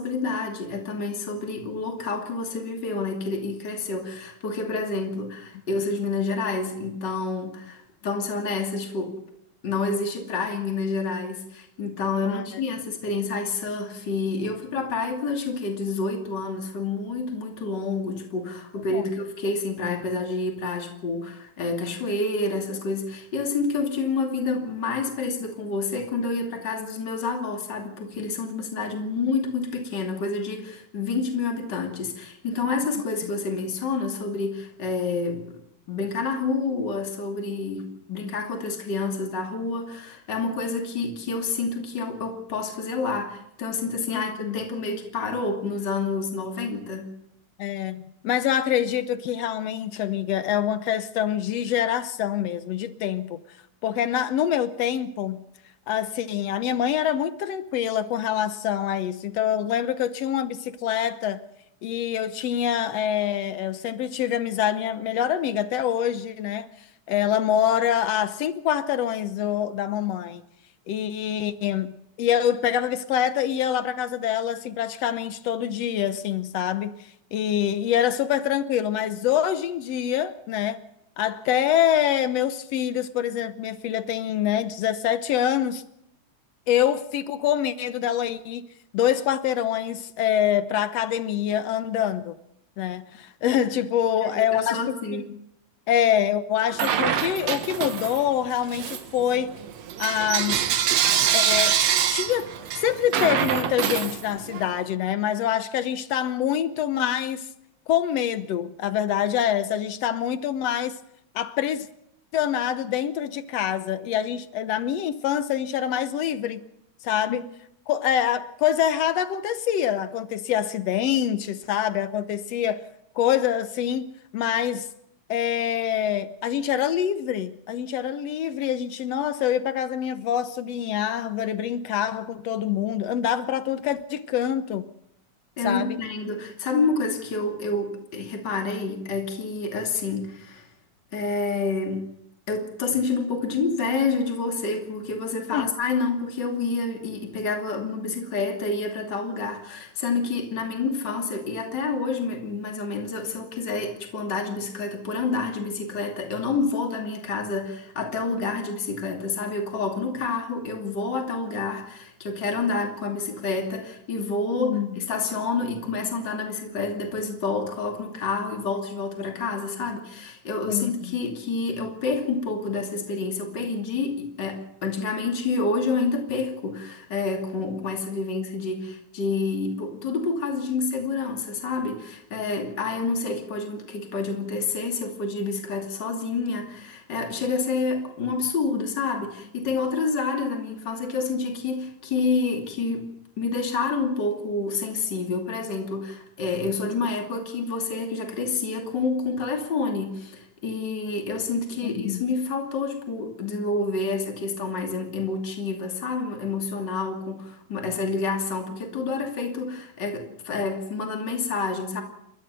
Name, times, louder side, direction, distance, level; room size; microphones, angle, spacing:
voice 1, 0.0-9.2 9.6-35.5 35.9-47.1 94.2-95.2 117.3-117.4 135.6-140.7 141.1-142.1 142.5-212.0, left 4 dB, 35° left, 3.1 m, -28 dB
voice 2, 44.1-44.6 47.6-53.4 53.8-55.4 55.9-61.4 61.8-66.7 67.1-70.4 70.9-76.9 77.3-80.8 81.2-85.8 86.7-88.7 88.9-92.4 92.8-94.8 95.9-99.6 100.0-100.6 101.3-101.8 102.1-102.5 102.8-107.5 107.9-111.0 111.4-111.9 112.3-116.6 117.0-117.4 117.9-122.8 123.2-124.9 125.3-134.9 135.6-136.0 145.5-145.7 164.6-165.0 170.7-171.2 201.8-202.2, left 10 dB, 65° left, 1.9 m, -25 dB
Bell / Coin (dropping), 96.7-98.3 98.7-104.7, right 9 dB, 65° right, 2.3 m, -25 dB
30.0 x 12.5 x 6.8 m
omnidirectional pair, 3.3 m